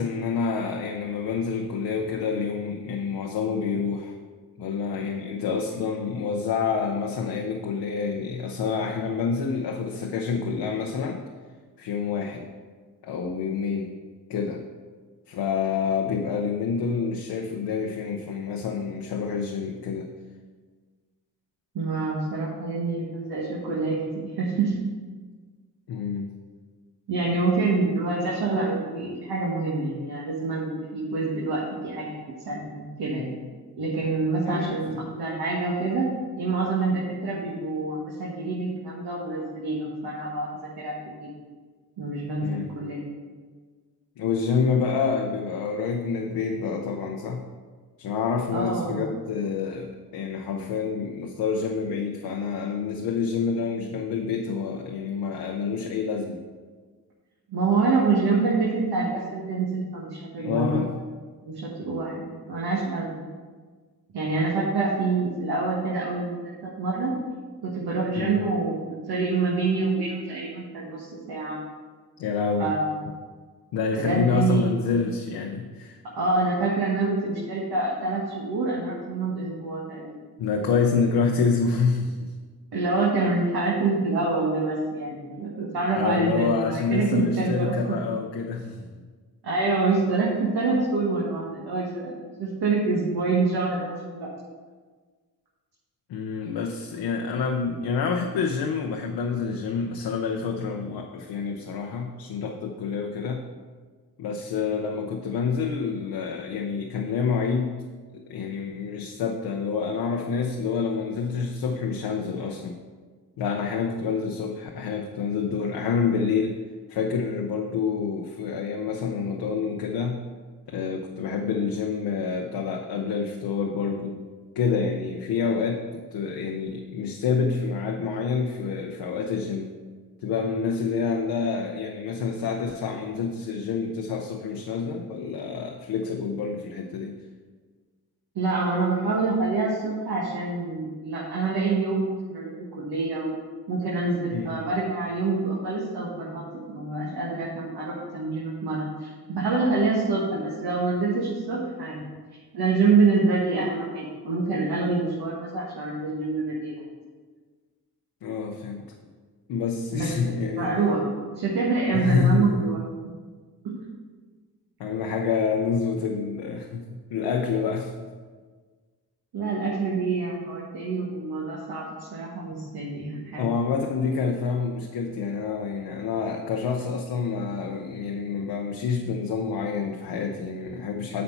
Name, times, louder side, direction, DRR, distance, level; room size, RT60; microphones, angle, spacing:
voice 1, 0.0-4.2 4.6-11.2 11.8-12.5 13.0-14.0 14.3-14.6 15.3-20.1 25.9-26.3 34.4-34.8 42.4-42.7 44.2-47.4 48.0-56.4 60.4-60.9 68.1-68.4 72.2-72.7 73.7-76.0 80.4-82.3 86.0-89.0 96.1-103.4 104.2-107.8 108.1-112.8 113.4-116.6 116.9-120.2 120.7-124.2 124.6-129.8 130.2-137.1 144.3-144.5 158.2-158.9 159.5-160.7 161.9-162.7 164.8-166.8 167.1-168.1 173.4-181.2, left 5 dB, 90° left, 2 dB, 0.7 m, -27 dB
voice 2, 21.7-24.7 27.1-33.3 33.8-36.1 36.4-41.3 42.0-43.1 48.5-49.0 57.5-60.8 61.5-63.2 64.1-67.1 67.6-71.6 72.6-72.9 74.0-74.7 76.2-80.1 82.7-87.7 89.4-94.3 138.3-143.3 143.7-146.4 146.7-152.1 152.5-156.8 159.9-161.0 161.3-162.8 163.6-163.8 169.3-171.8 172.1-173.5, right 3 dB, 75° right, -5 dB, 1.5 m, -26 dB
8.3 x 4.3 x 5.6 m, 1.5 s
cardioid pair, 55°, 39 cm